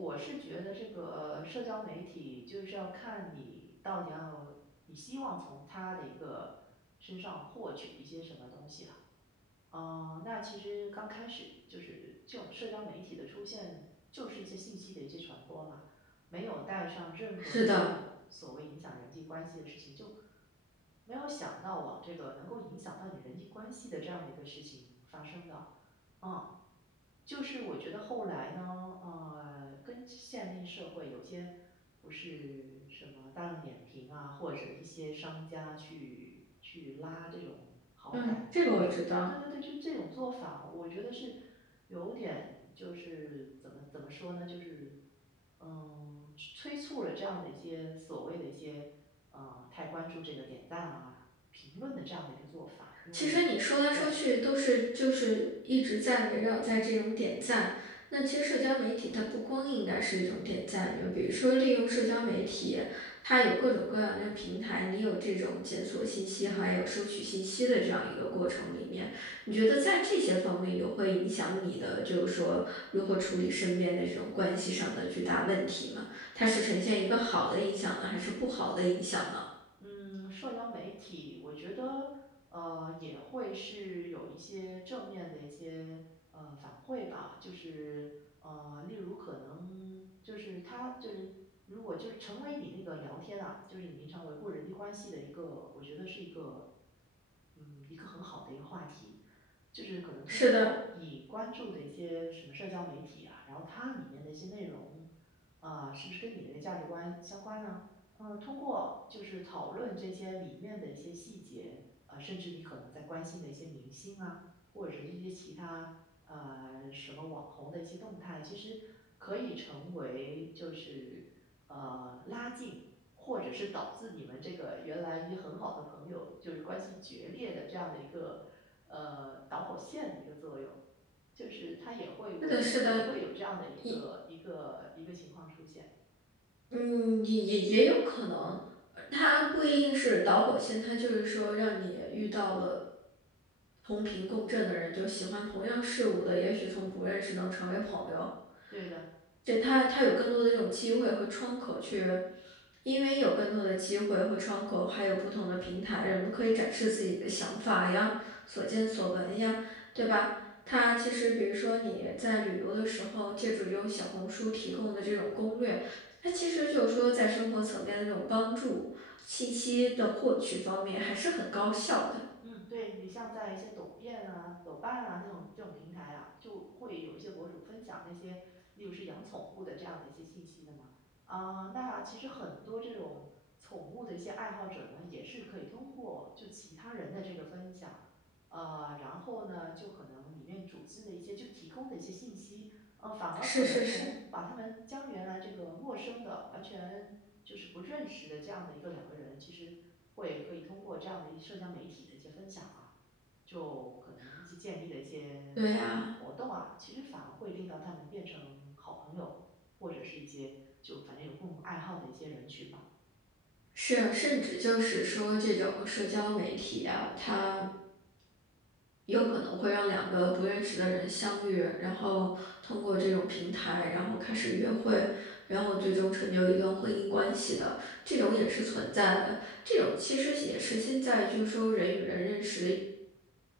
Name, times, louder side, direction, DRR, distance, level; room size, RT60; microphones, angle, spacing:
voice 1, 0.0-4.5 4.9-6.5 7.0-9.0 9.7-13.8 14.1-18.0 18.3-20.2 21.1-25.6 26.2-26.4 27.3-31.5 32.0-36.3 36.6-38.9 39.3-44.9 45.6-48.8 49.3-51.2 51.5-53.4 53.9-54.1 79.8-82.2 82.5-86.0 86.3-88.1 88.4-91.3 91.7-96.6 97.5-99.5 99.7-105.1 105.6-107.8 108.2-111.8 112.1-114.4 114.7-115.9 116.3-121.2 121.7-122.8 123.2-130.7 131.4-135.8 148.7-149.0 172.4-180.9 181.3-183.2 183.6-188.0 188.5-197.1 197.4-199.7 200.2-202.9 203.5-209.3 209.8-210.5 210.8-212.8, right 1 dB, 5° right, -9 dB, 0.7 m, -44 dB
voice 2, 17.4-17.9 38.1-39.3 53.1-79.4 100.3-100.7 132.4-133.0 133.8-133.9 136.7-138.6 138.9-142.8 143.8-148.3 148.6-148.7 149.5-152.6 152.8-172.2 193.4-194.1 204.2-204.4 205.6-206.1 213.7-217.7 219.1-232.7, right 1 dB, 40° right, -6 dB, 0.5 m, -31 dB
2.5 x 2.0 x 2.8 m, 0.78 s
head